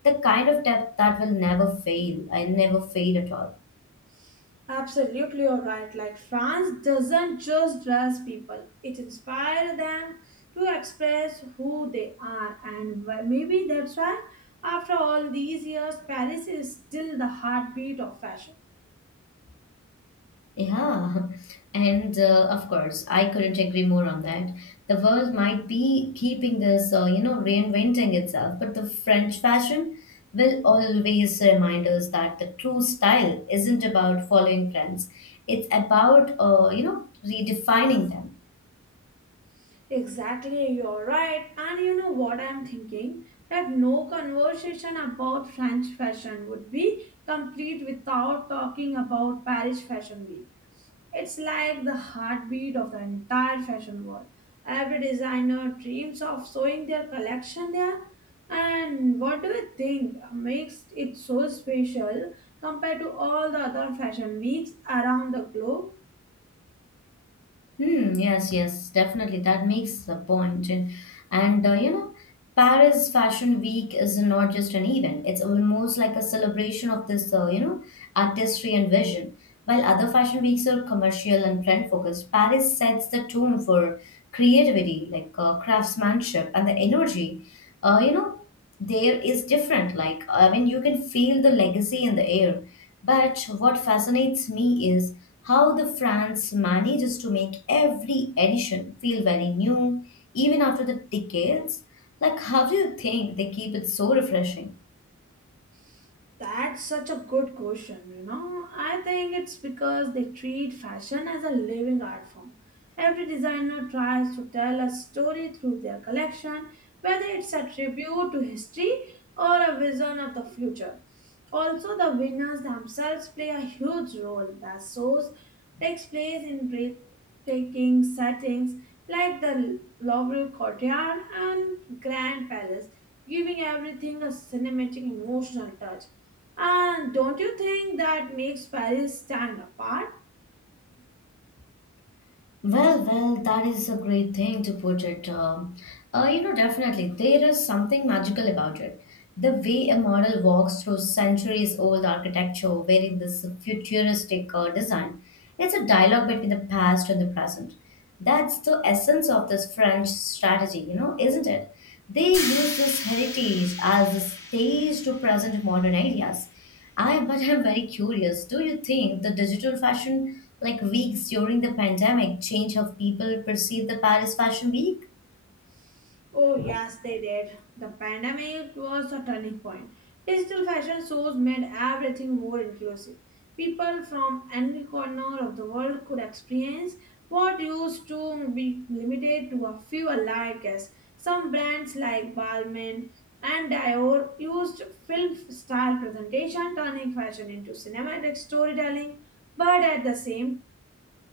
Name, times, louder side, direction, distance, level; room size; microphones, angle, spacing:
voice 1, 0.0-3.5 20.6-21.4 21.7-30.0 30.3-38.3 67.8-72.2 72.6-79.3 79.7-84.0 84.3-87.4 87.8-88.4 88.8-92.7 93.0-95.2 95.5-100.1 100.3-101.8 102.2-104.7 142.6-149.0 149.4-155.2 155.6-157.7 158.2-161.7 162.1-166.4 167.0-170.4 170.6-175.0, left 4 dB, 65° left, 0.6 m, -23 dB
voice 2, 4.7-10.2 10.6-14.4 14.6-18.5 39.9-43.2 43.5-50.4 51.1-54.2 54.6-58.1 58.5-66.0 106.4-112.5 113.0-116.7 117.0-121.0 121.5-125.3 125.8-127.1 127.5-128.8 129.1-132.9 133.3-136.0 136.6-140.2 176.3-179.9 180.3-183.1 183.6-186.9 187.3-190.9 191.3-193.1 193.4-199.2 199.6-200.6, right 2 dB, 40° right, 0.9 m, -28 dB
sound 1, 162.3-166.4, left 3 dB, 15° left, 0.4 m, -34 dB
2.7 x 2.5 x 3.8 m
head